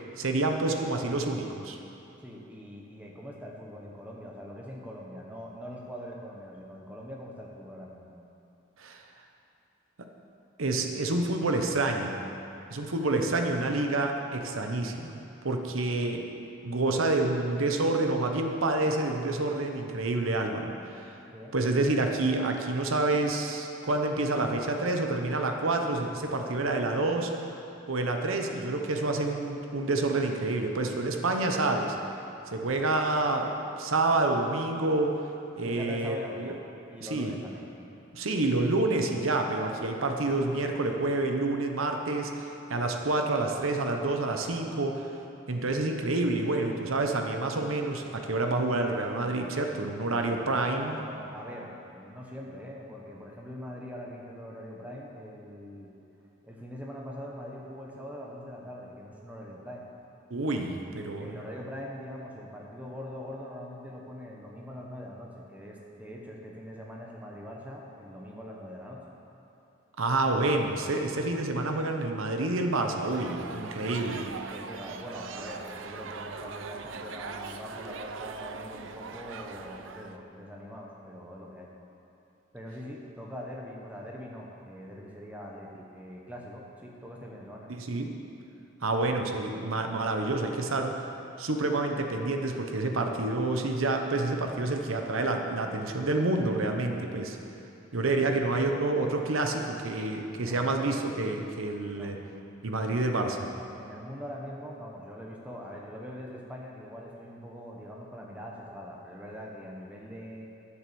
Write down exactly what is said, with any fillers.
Serían pues como así los únicos. Sí, y, y ¿cómo está el fútbol en Colombia? O sea, lo que es en Colombia, no, no los jugadores colombianos, sino en Colombia, ¿cómo está el fútbol ahora? Es, es un fútbol extraño, es un fútbol extraño, una liga extrañísima, porque goza de un desorden, o más bien padece de un desorden increíble, Álvaro. Pues es decir, aquí, aquí no sabes cuándo empieza la fecha tres o termina la cuatro, si este partido era de la dos o de la tres, y yo creo que eso hace un, un desorden increíble. Pues tú en España sabes, se juega sábado, domingo, eh, sí, sí, los lunes y ya, pero aquí hay partidos miércoles, jueves, lunes, martes, a las cuatro, a las tres, a las dos, a las cinco, entonces es increíble. Y bueno, tú sabes también más o menos a qué hora va a jugar el Real Madrid, ¿cierto? En un horario prime. A ver, no siempre, ¿eh? Porque por ejemplo en Madrid, ahora que dices el horario prime, el, el fin de semana pasado el Madrid jugó el sábado a las dos de la tarde, que no es un horario prime. Uy, pero... El horario prime, digamos, el partido gordo, gordo, normalmente lo pone el domingo a las nueve de la noche, que es, de hecho, este fin de semana es el Madrid-Barça, el domingo a las nueve de la noche. Ah, bueno, este, este fin de semana juegan el Madrid y el Barça, uy, increíble. Pero sí, sí, toca derbi, o sea, derbi no, eh, derbi sería eh, clásico, sí, toca este fin de semana. Sí, sí. Ah, bueno, sí, maravilloso, hay que estar supremamente pendientes porque ese partido, sí, ya, pues ese partido es el que atrae la, la atención del mundo realmente, pues yo diría que no hay otro, otro clásico que, que sea más visto que, que el, el Madrid del Barça. En el mundo ahora mismo, vamos, yo lo he visto, a ver, yo lo veo desde España, que igual estoy un poco, digamos, con la mirada sesgada, pero es verdad que a nivel de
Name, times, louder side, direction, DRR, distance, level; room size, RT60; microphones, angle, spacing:
voice 1, 0.2-1.8 8.8-9.0 10.0-10.1 10.6-12.2 12.7-15.1 15.4-16.3 16.6-21.1 21.5-27.3 27.9-32.0 32.5-35.1 35.6-36.5 37.0-37.4 38.1-45.0 45.5-51.0 60.3-61.3 70.0-74.3 87.7-88.1 88.8-91.0 91.4-97.4 97.9-102.2 102.6-103.5, right 2 dB, 90° right, 4 dB, 0.9 m, -28 dB
voice 2, 2.2-8.1 21.3-21.5 35.6-36.6 36.9-37.6 50.7-55.9 56.4-59.8 61.2-69.0 73.5-73.7 74.4-81.7 82.5-87.7 98.0-98.4 100.4-100.6 102.0-102.1 103.7-110.5, equal, 5° right, -2 dB, 1.2 m, -42 dB
sound 1, 73.0-80.2, right 5 dB, 70° right, 0.5 m, -41 dB
11.5 x 6.8 x 7.0 m, 2.8 s
head